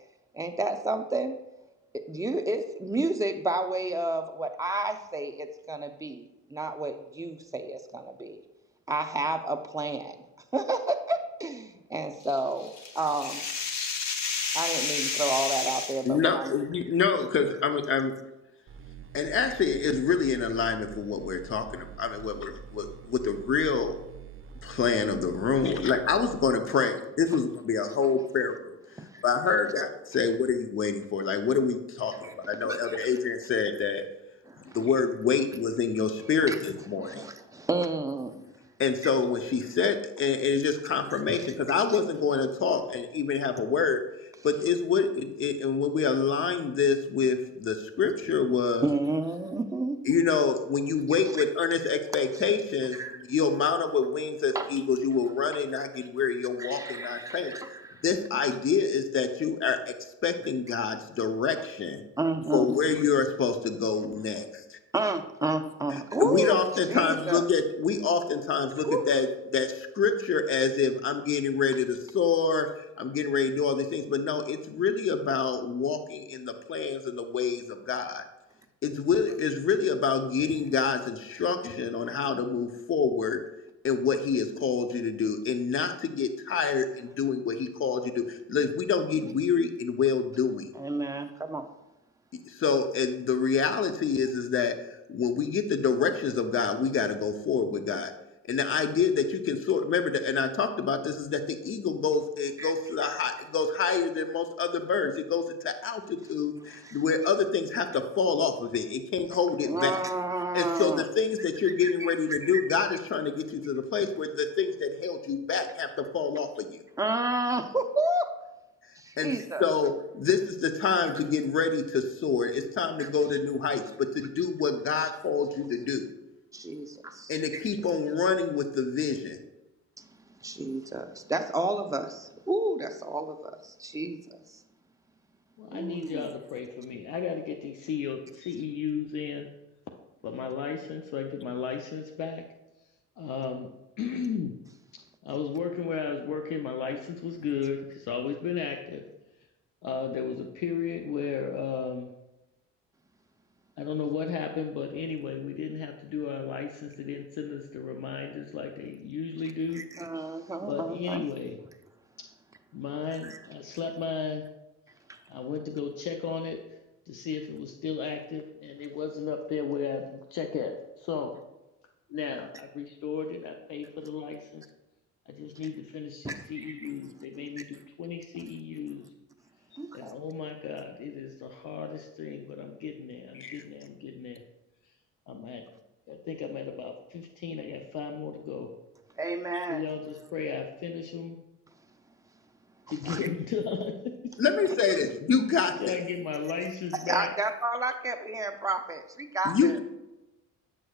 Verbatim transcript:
Ain't that something? You, it's music by way of what I say it's going to be, not what you say it's going to be. I have a plan. And so, um, I didn't mean to throw all that out there. But no, no, because I mean, I'm, and actually, it's really in alignment with what we're talking about. I mean, what we're, what, what the real plan of the room. Like, I was going to pray. This was going to be a whole prayer room. But I heard God say, what are you waiting for? Like, what are we talking about? I know Elder Adrian said that the word wait was in your spirit this morning. Mm. And so when she said, and it's just confirmation, because I wasn't going to talk and even have a word, but it's what, it, and when we aligned this with the scripture was, mm-hmm. you know, when you wait with earnest expectation, you'll mount up with wings as eagles, you will run and not get weary, you'll walk and not faint. This idea is that you are expecting God's direction mm-hmm. for where you're supposed to go next. Mm-hmm. Ooh, we oftentimes Jesus. look at we oftentimes look Ooh. at that that scripture as if I'm getting ready to soar, I'm getting ready to do all these things, but no, it's really about walking in the plans and the ways of God. It's really, it's really about getting God's instruction on how to move forward and what he has called you to do, and not to get tired in doing what he called you to do. Like, we don't get weary in well-doing. Amen. Come on. So, and the reality is, is that when we get the directions of God, we got to go forward with God. And the idea that you can sort, remember that, and I talked about this, is that the eagle goes, it goes to the high, it goes higher than most other birds. It goes into altitude where other things have to fall off of it. It can't hold it back. And so the things that you're getting ready to do, God is trying to get you to the place where the things that held you back have to fall off of you. And Jesus. So this is the time to get ready to soar. It's time to go to new heights, but to do what God called you to do. Jesus. And to keep on running with the vision. Jesus. That's all of us. Ooh, that's all of us. Jesus. Well, I need y'all to pray for me. I got to get these C E Us in for my license, so I get my license back. Um, I was working where I was working. My license was good. It's always been active. Uh, there was a period where um, I don't know what happened, but anyway, we didn't have to do our license. They didn't send us the reminders like they usually do. But anyway, mine, I slept mine. I went to go check on it to see if it was still active, and it wasn't up there where I check at. So now I restored it. I paid for the license. I just need to finish the C E Us. They made me do twenty C E Us. And oh my God, it is the hardest thing, but I'm getting there. I'm getting there. I'm getting there. I'm at, I think I'm at about fifteen. I got five more to go. Amen. So y'all just pray I finish them to get them done. Let me say this. You got this. I get my license back. That's all I kept hearing, Prophet. We got you, it.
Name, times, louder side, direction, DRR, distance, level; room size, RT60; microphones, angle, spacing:
voice 1, 0.3-1.3 2.1-8.4 8.9-10.2 10.5-12.7 12.9-13.4 14.5-16.5 29.1-29.5 32.2-32.3 32.7-33.1 34.5-34.8 36.4-36.6 37.0-38.3 41.1-41.5 41.9-42.0 48.8-50.0 52.3-52.4 52.9-53.1 54.5-54.7 56.6-58.0 62.2-62.7 64.9-66.6 66.9-67.4 68.8-69.0 90.8-91.7 102.6-102.7 106.8-107.0 109.3-109.4 109.6-111.0 111.8-112.6 117.0-118.5 119.0-119.6 123.0-123.4 126.5-127.6 130.0-130.1 130.4-134.2 134.5-134.6 135.7-136.3 159.7-161.2 163.2-163.4 165.1-165.2 176.2-176.9 179.8-180.2 189.2-189.8 192.9-193.3 197.1-199.8, right 2 dB, 10° right, 6 dB, 0.6 m, -31 dB
sound 1, 12.3-16.1, left 5 dB, 65° left, 1.0 m, -31 dB
voice 2, 16.0-18.1 19.1-23.9 24.6-28.8 29.2-34.0 34.7-37.3 38.8-44.0 44.4-48.9 50.0-53.0 53.3-57.5 58.0-59.9 60.2-62.0 62.5-64.8 66.2-78.2 78.8-83.4 83.8-90.7 92.5-98.1 98.5-110.0 110.5-116.7 119.2-119.3 119.6-126.1 127.3-129.4 183.3-183.6 194.4-196.0 199.4-199.8, left 6 dB, 45° left, 9 dB, 0.7 m, -27 dB
sound 2, 18.7-26.5, right 8 dB, 45° right, 0.7 m, -46 dB
voice 3, 135.6-139.5 140.2-142.4 143.2-143.7 144.0-144.5 145.2-149.0 149.8-152.1 153.8-159.8 160.7-161.6 162.7-164.5 165.3-166.8 167.1-171.4 172.1-174.7 175.3-179.0 179.9-184.4 185.3-185.6 186.1-188.7 189.7-191.4 192.9-194.0 194.2-194.4 195.8-197.3, left 7 dB, 85° left, 5 dB, 0.6 m, -34 dB
8.8 x 6.5 x 2.3 m, 0.98 s
cardioid pair, 90°, 30 cm